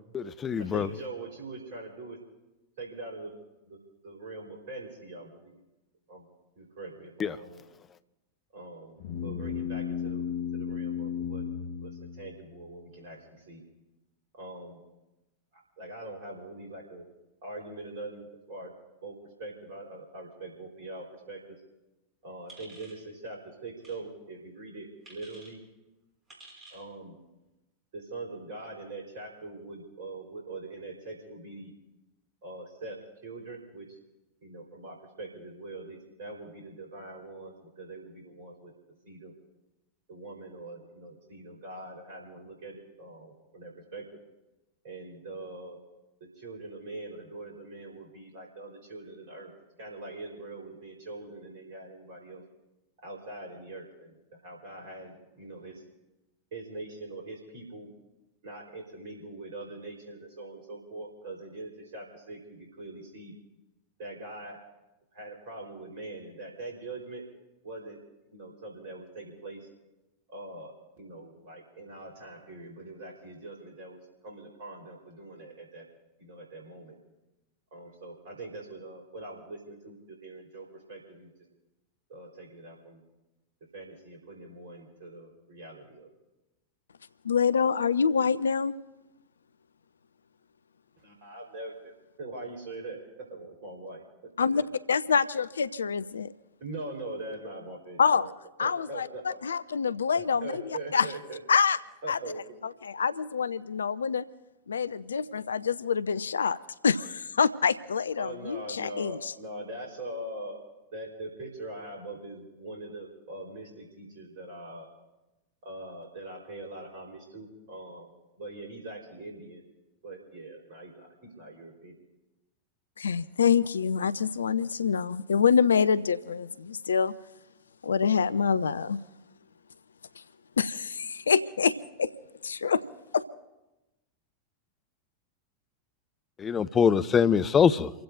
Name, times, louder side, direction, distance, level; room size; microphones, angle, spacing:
voice 1, 0.1-0.9 7.2-7.4 136.4-137.9, left 7 dB, 20° left, 0.7 m, -23 dB
voice 2, 0.7-2.2 2.8-3.3 3.6-3.8 4.0-5.6 6.1-6.3 6.6-7.6 8.5-9.0 9.2-11.4 11.8-13.6 14.3-14.8 15.8-17.0 17.4-18.7 19.0-19.1 19.4-21.6 22.2-25.6 26.7-27.2 27.9-31.7 32.4-33.0 33.2-33.8 34.4-38.7 39.0-39.3 40.1-44.0 44.8-45.8 46.3-49.5 49.8-52.4 53.0-54.1 54.4-55.8 56.5-57.9 58.4-63.3 64.0-64.6 65.1-67.2 67.6-68.0 68.2-69.7 70.3-75.9 76.2-76.9 77.7-81.3 82.1-83.0 83.7-86.1 91.0-91.9 92.2-94.0 94.4-94.7 96.6-98.3 98.6-99.4 100.4-101.4 102.0-102.4 108.2-110.6 110.9-114.9 115.6-118.1 118.4-119.6 120.0-121.9, right 2 dB, 55° right, 4.1 m, -42 dB
sound 1, 9.0-12.7, left 8 dB, 50° left, 1.1 m, -34 dB
sound 2, 22.5-23.0 23.8-24.0 25.0-25.5 26.3-26.9, right 2 dB, 20° right, 5.7 m, -51 dB
voice 3, 87.2-88.7 94.4-94.6 94.9-96.3 98.0-98.3 98.6-99.1 99.4-100.5 100.9-101.1 101.5-101.8 102.1-102.2 102.8-104.2 104.7-106.6 106.8-109.3 123.0-127.1 127.8-129.0 130.6-132.1 132.4-132.8 133.1-133.2, left 6 dB, 70° left, 0.4 m, -26 dB
29.5 x 15.5 x 2.6 m
figure-of-eight pair, 90°, 0 cm